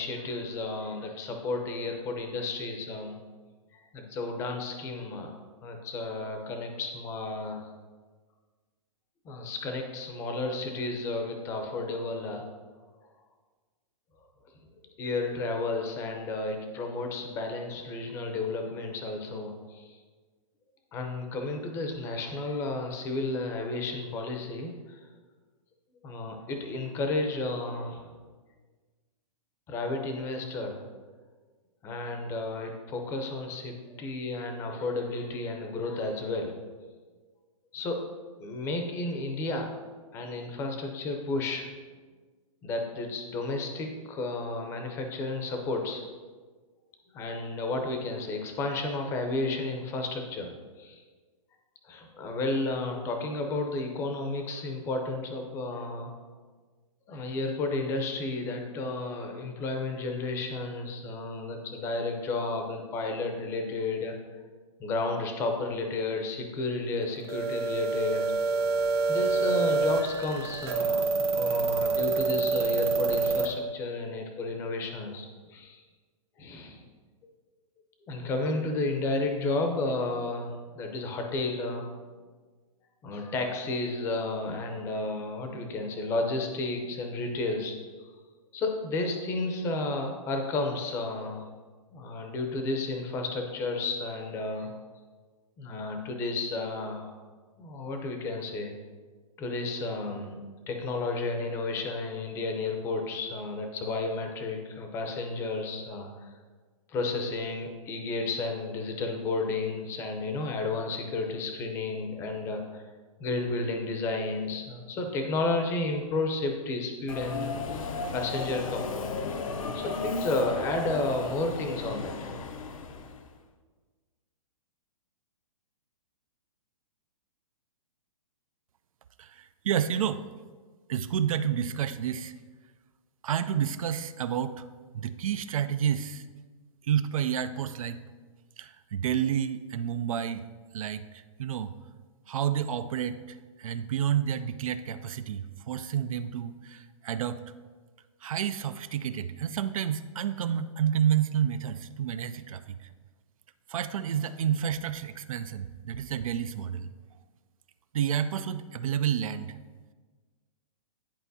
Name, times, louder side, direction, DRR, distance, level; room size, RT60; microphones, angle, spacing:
voice 1, 0.0-3.2 3.9-5.3 5.6-7.7 9.2-12.4 15.0-20.0 20.9-25.0 26.0-28.1 29.7-30.8 31.8-36.5 37.7-38.0 38.4-39.7 40.1-41.7 42.6-46.0 47.1-50.5 50.8-51.0 51.8-56.1 57.1-64.2 64.8-68.2 69.1-71.0 71.3-75.8 76.4-76.8 78.1-81.9 83.0-87.8 88.5-91.5 91.9-94.7 95.6-97.1 97.6-98.7 99.4-100.4 100.7-106.3 106.9-112.8 113.2-119.4 119.7-122.3, left 2 dB, 15° left, 4 dB, 0.6 m, -32 dB
sound 1, 67.3-73.5, right 4 dB, 45° right, 1.1 m, -27 dB
Subway metro underground, 117.1-123.3, left 4 dB, 70° left, 0.7 m, -35 dB
voice 2, 129.2-130.2 130.9-132.3 133.2-134.6 134.9-136.2 136.8-138.0 138.6-140.4 140.7-141.7 142.3-147.4 148.2-152.9 153.7-156.9 157.9-159.6, right 9 dB, 75° right, 12 dB, 0.4 m, -30 dB
10.5 x 4.3 x 2.7 m, 1.4 s
hypercardioid pair, 160°, 18 cm